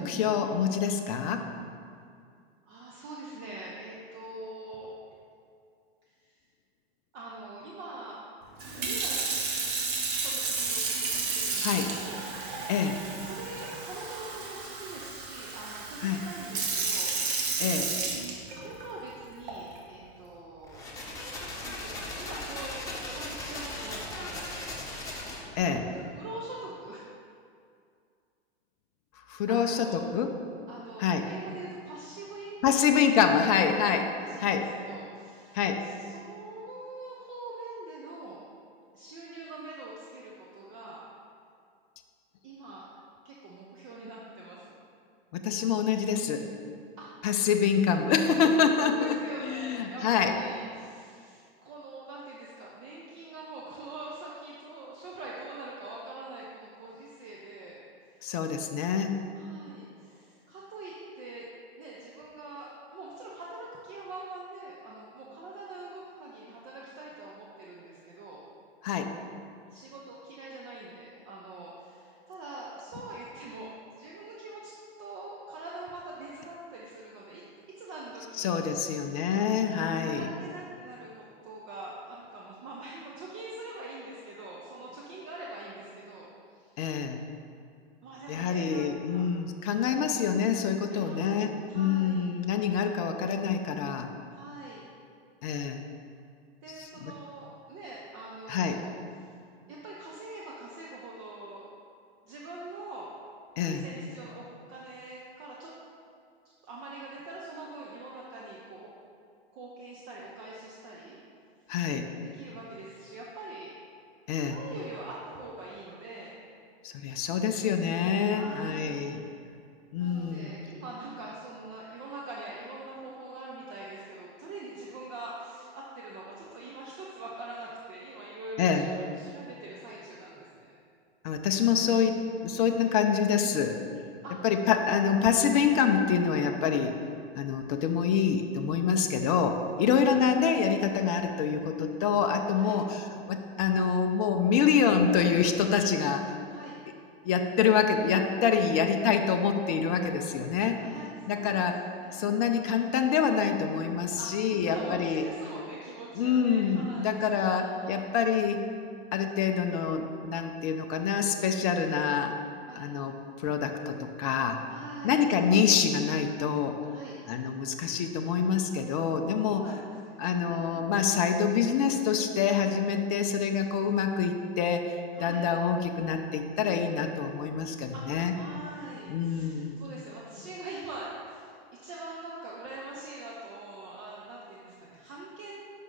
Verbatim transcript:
目標をお持ちですか？ああ、そうですね。えっとあの、今、フリーランスでちょっと仕事をしてるんではい。すけど、ええ。それそれももちろん好きですし、あの、続はい。けたいんですけど、ええ。それとは別に、えっと、今ちょうどここにしようと思っているのが、え不え。労所得。不労所得？あのあの、はい。英語で言うとパッシブインパッシブインカムカム、はいはい。らしいんはい。ですけど、はい。その方面での収入のめどをつけることが今、結構目標になってます。私も同じです。あ、パッシブインカム。そうですよね。やっぱはい。り、この何て言うんですか、年金がもうこの先どう将来どうなるかわからないこのご時世でそうですね。はい。かといって、ね、自分がもうもちろん働く気は満々で、あの、もう体が動く限り働きたいとは思ってるんですけどはい。仕事嫌いじゃないんで、あの、ただ、そうは言っても、自分の気持ちと体もまた別だったりするので、いいつ何時そうですよね、は働けい。なくなることがあるかもま、前も貯金すればいいんですけど、その貯金があればいいんですけどえまあ、でえ。やはもね、なんり、うかん、考えますよね、そういうことをね。うはい。ん、何があるかわからないから。はい。ええ。で、そすぶの、ね、あはの、い。やっぱり稼げば稼ぐほど、自分のえ人生に必要え。なお金からちょちょっと余りが出たら、その分世の中にこう貢献したりお返ししたりはい。できるわけですし、やっぱりえないよりはあっえ。た方がいいのでそりゃそうですよね。ははい。い。うなので、ん。今なんかそんな世の中にはいろんな方法があるみたいですけど、どれに自分が合ってるのかちょっと今一つわからなくて、今いろいえろちょえ。調べてる最中なんですね。あ、私もそういそういった感じです。やあ。っぱりパあの、パッシブインカムっていうのはやっぱり、あの、とてもいいと思いますけど、いろいろなね、やり方があるということと、あとはい。もう、わあの、もうミリオンという人たちが、はい。いやってるわけやったりやりたいと思っているわけですよはい、ね。だかそうですよら、ね。そんなに簡単ではないと思いますあ、し、やっぱそう、一緒ですりもんね、気持うちはね。ん、だはい。からやっぱり、ある程度のなんていうのかな、スペシャルなあの、プロダクトとか、はい。何かニッシュがないと、はい。あの、難しいと思いますけど、でも、そうなんですね。あの、ま、サイドビジネスとして始めて、それがこう、うまくいって、だんはい。だん大きくなっていったらいいなと思いますけどあ、ね。うはい。そうですね、ん。私が今一番なんか羨ましいなと思うのは、あ、何て言うんですかね、版権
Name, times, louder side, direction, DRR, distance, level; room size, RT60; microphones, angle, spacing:
voice 1, 0.0-1.4 11.6-11.9 12.7-13.0 16.0-16.2 17.6-17.9 25.6-25.8 29.3-30.3 31.0-31.3 32.6-34.1 34.4-34.6 35.5-35.8 45.3-46.5 47.2-50.3 58.2-59.2 68.8-69.1 78.4-80.3 86.8-87.2 88.3-94.1 95.4-95.8 96.8-97.1 98.5-98.8 103.6-103.8 111.7-112.1 114.3-114.6 116.8-119.2 119.9-120.5 128.6-128.9 131.2-132.2 132.4-133.8 134.4-137.0 137.3-146.3 147.2-150.8 151.3-151.7 152.1-155.2 156.2-158.6 159.1-162.3 162.8-163.1 163.4-164.6 165.0-166.8 167.3-169.7 170.2-178.3 179.1-179.8, left 7 dB, 40° left, 5 dB, 0.5 m, -26 dB
voice 2, 2.7-4.9 6.2-6.3 7.1-8.2 8.7-9.5 10.1-12.2 13.2-17.1 18.5-21.0 21.5-24.8 25.7-27.0 29.5-30.0 30.7-32.8 33.7-38.4 38.9-41.0 42.4-42.9 43.2-44.7 47.0-47.1 48.8-57.8 59.3-61.5 61.8-68.4 69.7-74.7 75.0-79.1 79.9-86.8 88.0-89.2 90.9-92.3 94.3-94.9 96.6-98.9 99.2-99.3 99.7-101.6 102.2-103.1 103.5-105.7 106.6-108.9 109.5-111.2 112.3-113.7 114.5-116.3 118.3-119.1 120.0-130.7 134.2-134.4 139.8-140.0 142.5-142.8 146.5-146.8 150.8-152.4 154.2-158.0 162.7-162.8 164.7-165.2 166.9-167.2 169.4-170.8 175.1-175.5 177.9-181.5 181.8-185.6, right 2 dB, 35° right, -4 dB, 0.8 m, -44 dB
Sink (filling or washing) / Fill (with liquid), 8.6-18.8 19.5-19.8, right 4 dB, 50° right, 1.2 m, -32 dB
sound 1, 20.6-25.6, left 2 dB, 10° left, 1.0 m, -38 dB
5.9 x 5.4 x 3.8 m, 2.3 s
figure-of-eight pair, 100°, 32 cm